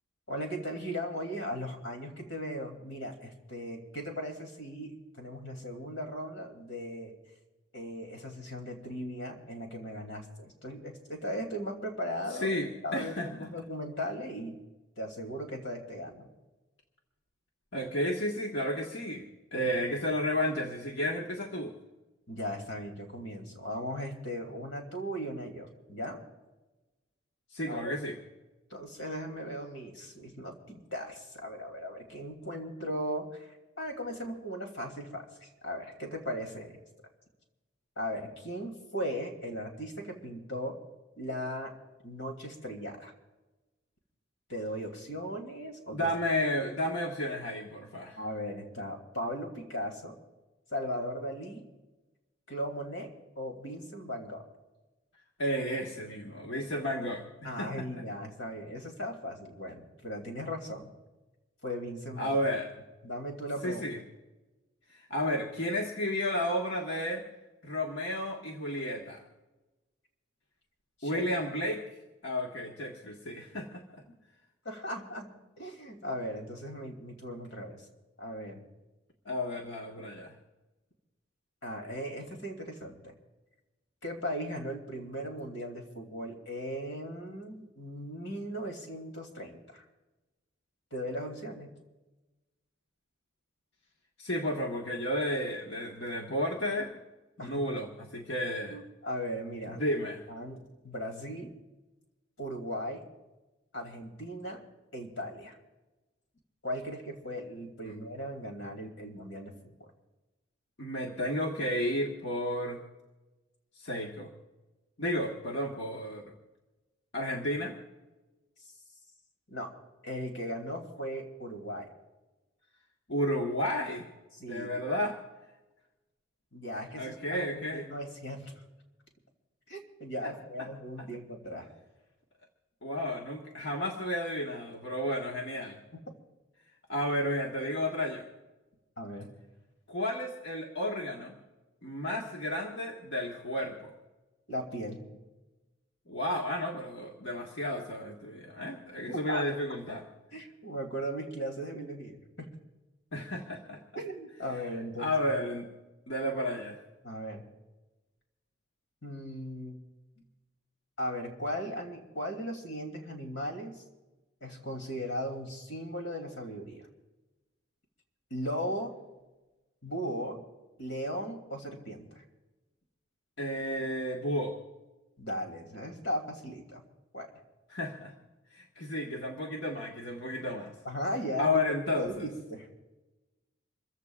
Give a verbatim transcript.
Hola, ¿qué tal, Hiram? Oye, a los años que te veo, mira, este, ¿qué te parece si tenemos la segunda ronda de eh, esa sesión de trivia en la que me ganaste? Estoy, est- esta vez estoy más preparado, Sí, estaba viendo unos documentales y te aseguro que esta vez te gano. ok, sí, sí, claro que sí. Eh, hay que hacer la revancha. Si, si quieres, empieza tú. Ya está bien, yo comienzo. Vamos, este, una tú y una yo, ¿ya? Sí, A claro que ver, sí. entonces déjame ver mis, mis notitas. A ver, a ver, a ver, ¿qué encuentro? A ver, comencemos con una fácil, fácil. A ver, ¿qué te parece esta? A ver, ¿quién fue el artista que pintó la noche estrellada? ¿Te doy opciones o te... Dame, dame opciones ahí, porfa. A ver, está Pablo Picasso, Salvador Dalí, Claude Monet o Vincent Van Gogh. Eh, ese mismo, Mister Van Gogh. Ay, ya, está bien. Eso estaba fácil. Bueno, pero tienes razón. Fue Vincent A Van Gogh. ver, Dame tú la sí, pregunta. sí. A ver, ¿quién escribió la obra de Romeo y Julieta? William Shakespeare. Blake. Ah, ok, Shakespeare, sí. A ver, entonces mi, mi turno otra vez. A ver. A ver, dale por allá. Ah, eh, este está interesante. ¿Qué país ganó el primer mundial de fútbol en mil novecientos treinta? ¿Te doy las opciones? Sí, por favor, porque yo de, de, de deporte nulo, así que A ver, mira. dime. Están Brasil, Uruguay, Argentina e Italia. ¿Cuál crees que fue el primero en ganar el, el mundial de fútbol? Me tengo que ir por Seiko. Digo, perdón, por Argentina. No, el que ganó fue Uruguay. Uruguay, de Sí, verdad. ya es que eso Ok, fue en ok. mil novecientos. Ya fue hace un tiempo atrás. Wow, nunca, jamás lo había adivinado, pero bueno, genial. A ver, bien, te digo otra yo. A ver. ¿Cuál es el órgano más grande del cuerpo? La piel. Wow, ah, no, pero demasiado sabes este video, ¿eh? Hay que subir la dificultad. Me acuerdo de mis clases de biología. A ver, A entonces, ver, dale para allá. a ver. Mm, a ver, ¿cuál, ani- ¿cuál de los siguientes animales es considerado un símbolo de la sabiduría? ¿Lobo, búho, león o serpiente? Eh, búho. Dale, esa estaba facilita. Bueno, Que sí, quizá un poquito más, quizá un poquito más. ajá, ya, A ver, ya lo entonces, dijiste.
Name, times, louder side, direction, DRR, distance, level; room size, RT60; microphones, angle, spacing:
voice 1, 0.3-7.2 7.7-14.6 15.0-16.3 19.6-19.7 22.3-26.2 27.7-27.8 28.7-36.8 38.0-40.8 41.2-41.7 42.0-43.1 44.5-46.1 48.2-50.1 50.7-51.6 52.5-53.1 53.4-54.4 57.4-60.9 61.6-62.4 63.0-63.8 71.0-71.3 74.6-75.3 75.6-77.8 78.2-78.6 81.6-83.1 84.0-89.8 90.9-91.7 97.4-97.6 98.7-99.8 100.3-101.5 102.4-103.0 103.7-104.6 104.9-105.6 106.6-109.9 119.5-119.7 120.0-121.9 124.4-124.7 126.5-128.5 129.7-131.7 139.0-139.3 144.5-145.0 149.1-149.4 150.3-152.5 153.9-155.1 157.0-157.4 159.0-159.7 161.0-163.8 164.4-166.8 168.3-168.9 169.8-170.4 170.8-172.2 175.2-176.8 177.1-177.3 180.8-181.6 182.0-182.7, equal, 85° left, 3 dB, 2.8 m, -37 dB
voice 2, 12.4-13.3 17.7-19.3 19.5-21.7 27.5-28.1 45.9-48.2 55.4-57.7 62.2-62.7 63.6-64.0 64.9-67.2 67.6-69.2 71.0-71.8 72.2-73.8 79.2-80.3 94.2-96.9 97.4-98.8 99.7-100.2 107.8-108.0 110.8-112.8 113.8-114.3 115.0-116.2 117.1-117.7 123.1-124.1 124.4-125.2 127.0-127.9 130.2-130.3 131.0-131.1 132.8-135.8 136.9-138.2 139.9-141.4 141.8-143.9 146.1-150.0 153.1-153.8 155.0-155.7 156.1-156.8 173.4-174.5 177.7-178.1 178.5-180.7 181.4-182.2, left 1 dB, 60° left, 0 dB, 1.5 m, -32 dB
28.0 x 15.0 x 2.4 m, 1.1 s
head